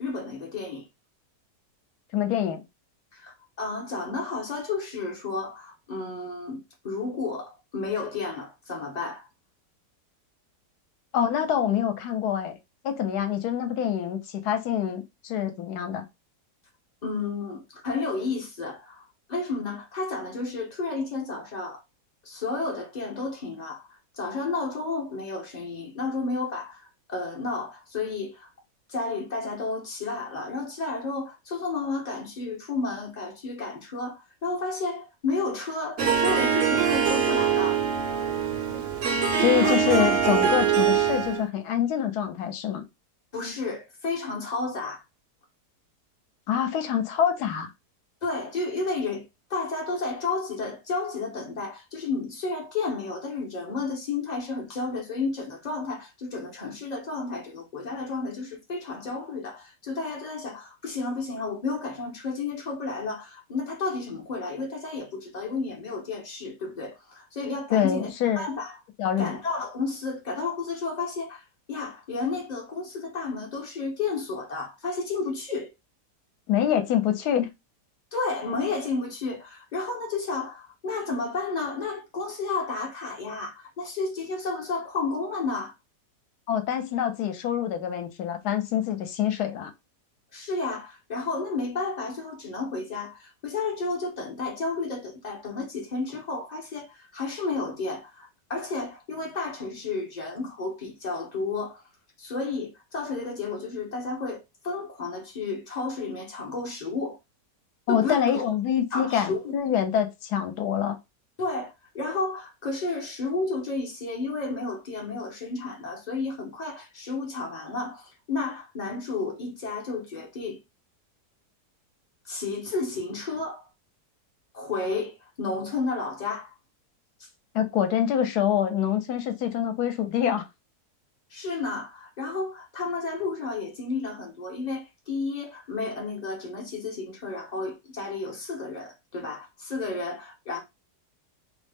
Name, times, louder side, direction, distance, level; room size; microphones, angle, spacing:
voice 1, 0.0-0.9 3.1-9.3 17.0-19.0 19.3-21.8 22.2-28.5 28.9-37.8 39.2-40.2 43.3-45.0 48.2-68.7 69.2-75.7 78.1-85.7 90.3-101.8 102.2-107.2 107.9-108.4 108.9-109.4 111.4-120.6 122.2-123.7 124.5-126.5 127.2-127.3 131.3-140.6, left 3 dB, 40° left, 0.6 m, -32 dB
voice 2, 2.1-2.6 11.1-12.6 12.8-16.0 39.4-42.8 46.5-47.7 67.7-68.5 69.0-69.3 76.5-77.5 86.5-89.7 107.9-111.0 127.5-130.5, left 9 dB, 75° left, 1.1 m, -25 dB
Harp, 36.0-41.4, right 7 dB, 60° right, 0.8 m, -23 dB
2.9 x 2.1 x 3.3 m
omnidirectional pair, 1.8 m